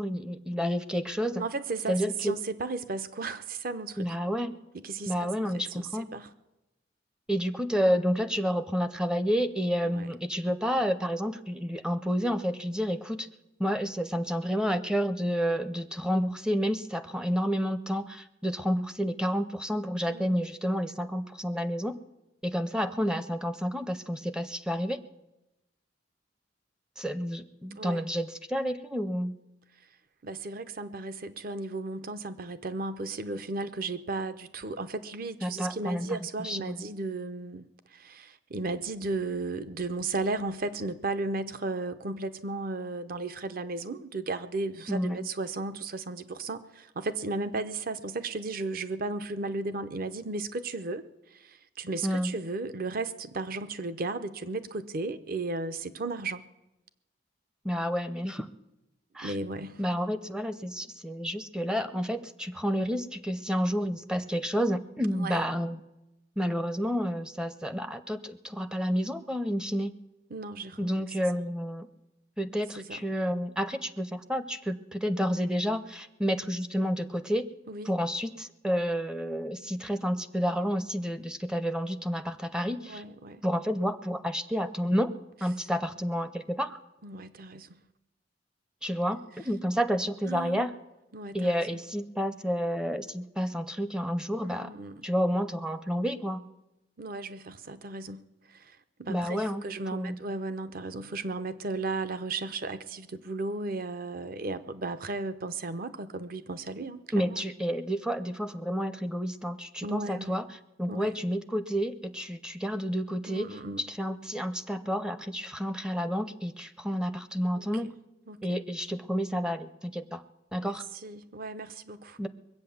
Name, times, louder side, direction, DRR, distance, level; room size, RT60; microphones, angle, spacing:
voice 1, 0.0-1.4 1.9-2.3 4.0-4.5 5.1-6.1 7.3-13.3 13.6-22.0 22.4-25.0 27.0-29.4 35.4-36.8 44.9-45.3 52.0-52.3 57.6-58.5 59.1-59.4 59.8-65.8 66.4-69.9 70.8-71.9 72.4-77.5 77.8-83.0 83.4-85.1 85.4-86.8 88.8-90.7 91.3-94.7 95.0-96.5 99.1-100.2 107.1-110.5 110.8-117.9 118.4-120.2 120.5-120.8 122.2-122.3, equal, 5° right, 12 dB, 0.5 m, -30 dB
voice 2, 1.4-4.1 4.8-5.5 5.8-6.3 9.8-10.1 20.1-20.4 27.7-28.1 30.2-37.7 37.9-51.0 51.3-56.5 59.2-59.8 65.1-65.4 70.3-71.1 72.8-73.0 77.7-77.9 82.8-83.4 87.0-87.8 90.2-90.6 91.1-91.8 94.4-95.0 97.0-98.2 98.5-107.4 109.8-110.4 110.9-111.1 113.3-113.9 117.6-117.7 118.3-118.5 120.6-120.7 121.0-122.2, right 3 dB, 50° right, 12 dB, 0.7 m, -35 dB
21.5 x 8.4 x 7.1 m, 0.97 s
head